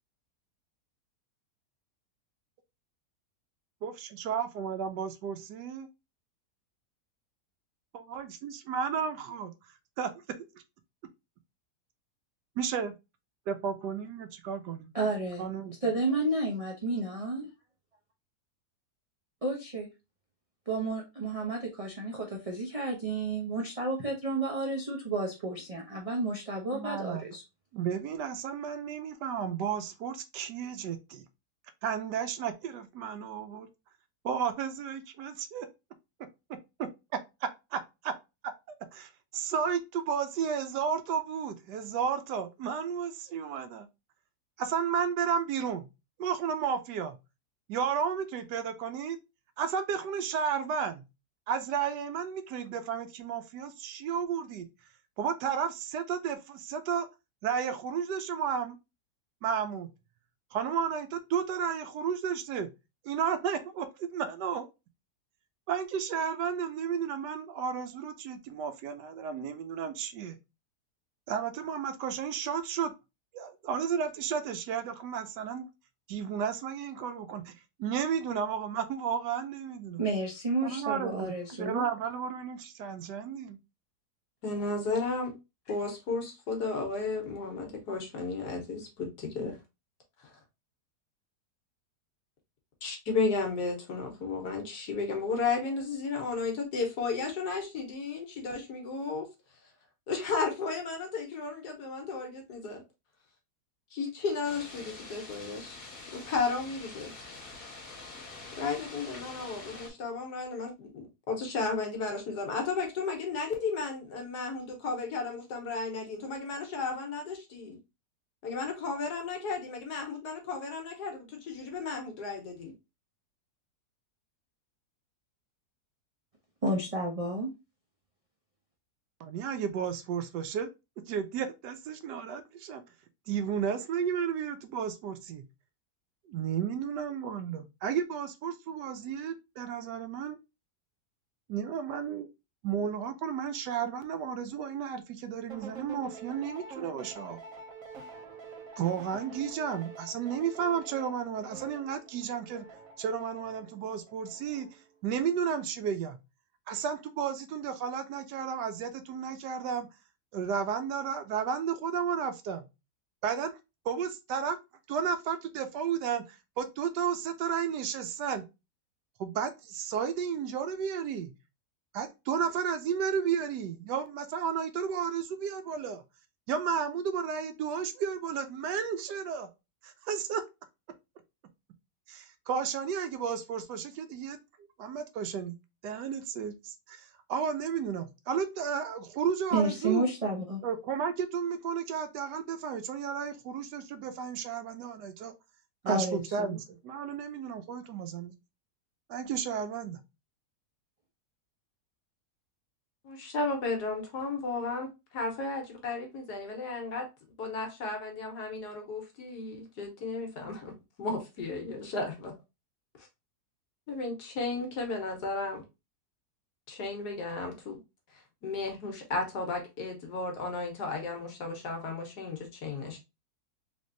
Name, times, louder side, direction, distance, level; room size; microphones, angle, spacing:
voice 1, 3.8-5.8 8.1-9.5 10.0-10.1 12.6-13.0 13.5-14.9 15.4-15.7 26.7-27.3 27.7-31.2 31.8-33.7 34.2-35.7 36.8-38.1 38.4-43.9 44.6-45.9 46.2-47.2 47.7-49.2 49.6-51.0 51.5-54.6 55.2-57.1 57.4-58.8 59.4-59.9 60.5-62.7 63.0-64.7 65.7-70.4 71.3-72.9 73.3-75.7 76.1-77.5 77.8-80.0 80.6-81.3 81.6-83.6 129.2-130.7 131.1-132.8 133.3-135.4 136.3-140.4 141.5-142.3 142.6-147.4 148.8-152.7 153.0-154.7 155.0-156.2 156.7-159.9 160.3-162.6 163.2-163.6 163.9-164.6 164.9-168.4 169.2-171.3 171.9-176.0 176.5-179.5 179.8-180.4 182.1-184.4 184.8-185.6 185.8-190.0 190.6-195.3 195.8-198.4 199.1-200.0, right 7 dB, 85° right, 1.2 m, -33 dB
voice 2, 14.9-15.5 15.8-17.5 19.4-19.9 20.7-27.4 80.0-81.8 126.6-127.5 189.5-190.6 195.8-196.6, right 2 dB, 40° right, 0.5 m, -31 dB
voice 3, 84.4-85.3 85.7-89.6 90.2-90.3 92.8-99.3 100.1-102.8 103.9-105.8 106.1-107.1 108.6-117.8 118.4-122.7 203.0-207.0 207.4-210.7 211.0-212.3 213.9-215.6 216.7-217.8 218.1-223.0, left 4 dB, 75° left, 1.6 m, -34 dB
sound 1, 104.4-109.9, left 3 dB, 60° left, 1.7 m, -46 dB
sound 2, 145.5-154.9, right 4 dB, 60° right, 1.1 m, -47 dB
3.5 x 3.4 x 2.5 m
omnidirectional pair, 1.8 m